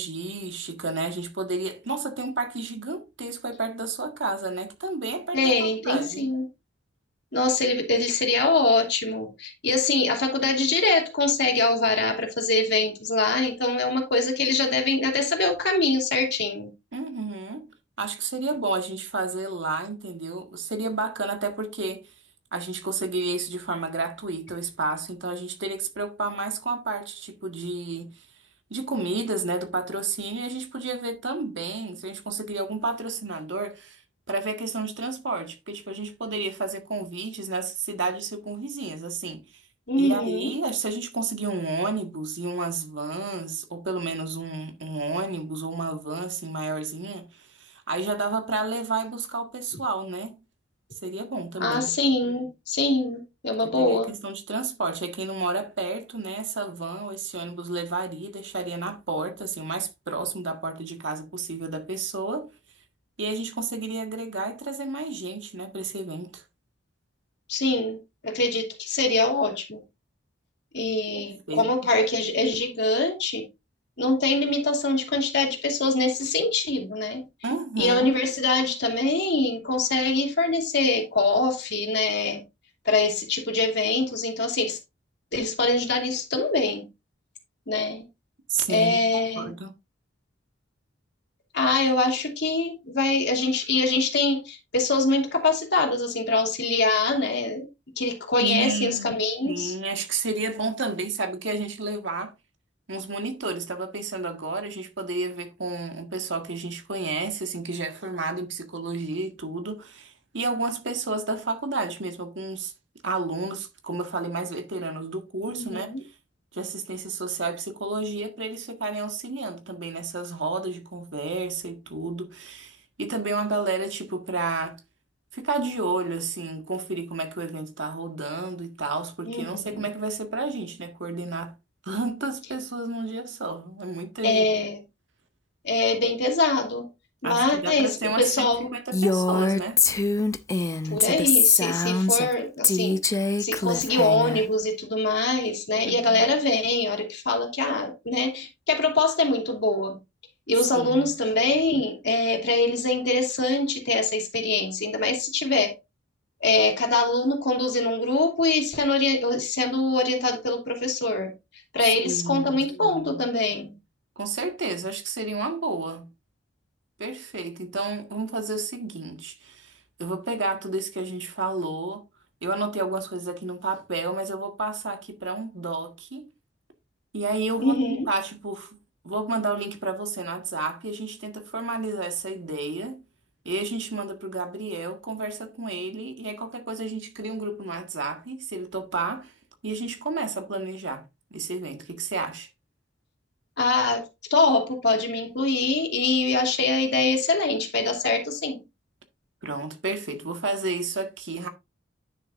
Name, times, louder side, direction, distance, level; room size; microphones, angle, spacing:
voice 1, 0.0-6.3 16.9-17.7 18.0-22.1 22.5-28.1 28.7-34.0 34.3-39.4 40.0-50.4 51.0-52.0 53.6-62.5 63.2-66.4 71.1-71.7 77.4-78.2 88.5-89.7 98.4-99.2 99.4-102.3 102.9-112.7 113.0-115.9 116.5-124.8 125.3-131.5 131.8-134.5 137.2-139.8 145.7-146.4 150.7-151.1 161.8-163.2 164.2-166.1 167.0-169.7 170.0-172.0 172.4-176.3 177.1-178.8 179.0-183.0 183.4-189.3 189.6-191.0 191.3-192.5 199.4-201.5, right 3 dB, 75° right, 1.7 m, -31 dB
voice 2, 5.3-6.4 7.3-16.7 39.9-40.5 51.6-54.1 67.5-68.0 68.2-69.8 70.7-73.4 74.0-77.2 77.8-82.4 82.9-84.8 85.3-86.9 87.7-88.0 88.7-89.5 91.5-97.7 98.0-99.7 115.5-116.0 129.2-129.8 134.2-134.8 135.6-136.8 137.2-138.7 140.9-143.0 143.4-150.0 150.5-155.7 156.4-161.3 161.7-163.7 177.6-178.1 193.6-194.0 194.3-198.6, left 3 dB, 65° left, 2.7 m, -24 dB
Female speech woman speaking, 138.9-142.3 142.6-144.4, left 4 dB, 15° left, 0.5 m, -23 dB
10.0 x 6.8 x 2.6 m
head